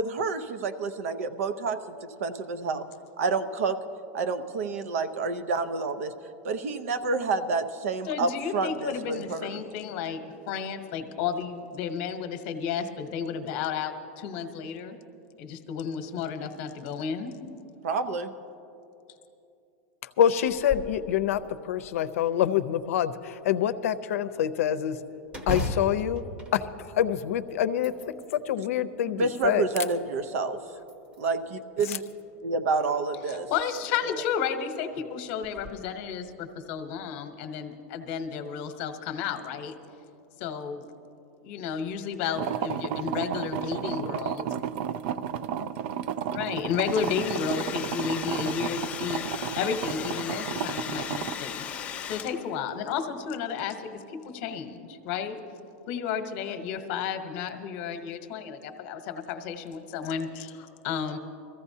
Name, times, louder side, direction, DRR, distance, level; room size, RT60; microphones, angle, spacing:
voice 1, 0.0-1.8 2.2-2.8 3.2-3.8 4.1-6.1 6.4-9.6 17.8-18.3 28.6-28.7 29.2-30.6 31.2-32.0 32.4-33.5, right 3 dB, 85° right, 10 dB, 0.8 m, -28 dB
voice 2, 8.0-10.2 10.5-15.0 15.4-17.4 33.3-39.7 40.4-40.8 41.4-44.5 45.6-45.7 46.3-51.6 52.0-55.4 55.9-61.2, left 7 dB, 45° left, 7 dB, 0.9 m, -32 dB
voice 3, 20.2-21.4 21.7-23.1 23.5-24.9 25.5-26.2 27.0-27.9 28.3-29.6, left 10 dB, 90° left, 12 dB, 0.6 m, -25 dB
sound 1, 20.5-21.0 21.4-21.5 22.1-22.9 25.3-27.3 27.7-28.4 29.1-29.9 30.8-31.5 33.0-33.1 33.6-33.8 34.3-34.4 35.4-35.7, left 2 dB, 15° right, 0.8 m, -37 dB
sound 2, 42.3-51.3, right 9 dB, 50° right, 0.3 m, -33 dB
Domestic sounds home sounds, 46.6-52.6, left 8 dB, 20° left, 0.5 m, -37 dB
22.5 x 14.5 x 2.8 m, 2.8 s
supercardioid pair, 165°, 7 cm